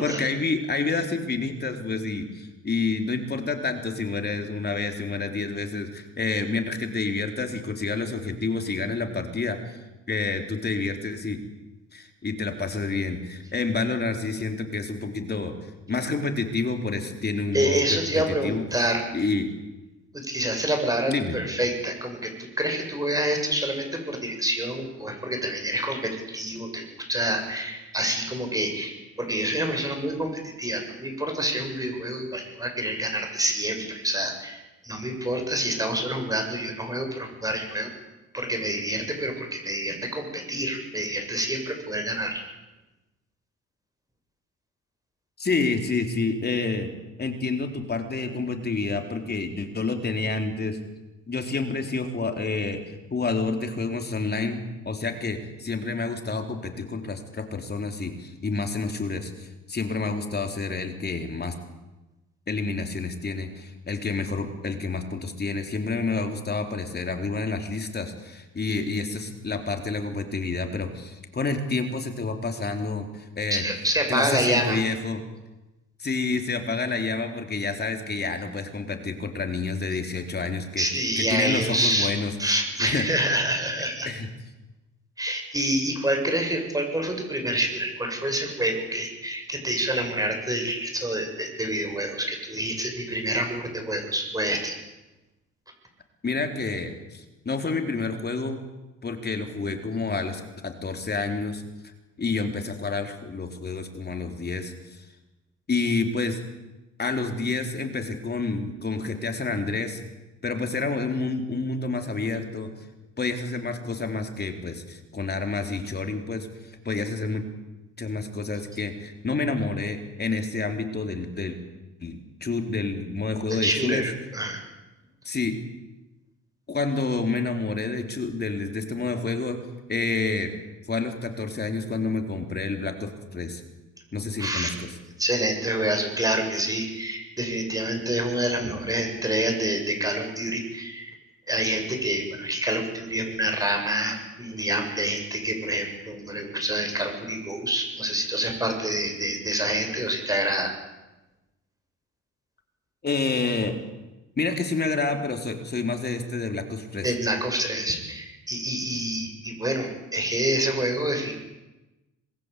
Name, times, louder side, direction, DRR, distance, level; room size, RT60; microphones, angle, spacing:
voice 1, 0.0-9.8 10.1-11.4 11.9-15.5 15.9-18.6 19.1-19.5 21.1-21.4 45.4-46.9 47.2-50.8 51.3-61.5 62.5-73.6 74.1-75.2 76.0-80.8 81.2-82.3 82.8-83.0 83.7-84.3 96.2-98.6 99.0-101.6 102.2-105.0 105.7-106.4 107.0-110.0 110.4-112.7 113.2-116.5 116.8-117.5 118.0-121.6 122.0-124.0 125.2-125.6 126.7-129.6 129.9-130.5 130.8-133.6 134.1-134.9 153.0-153.8 154.4-157.1, left 3 dB, 35° left, 5 dB, 4.1 m, -29 dB
voice 2, 17.5-19.0 20.1-34.6 34.8-37.9 38.3-42.4 73.5-74.8 80.8-84.1 85.2-94.8 123.5-124.6 134.1-134.7 135.2-141.2 141.5-150.7 157.0-161.3, right 1 dB, 10° right, 5 dB, 7.4 m, -27 dB
26.5 x 21.5 x 8.5 m, 1.0 s
cardioid pair, 90°, 30 cm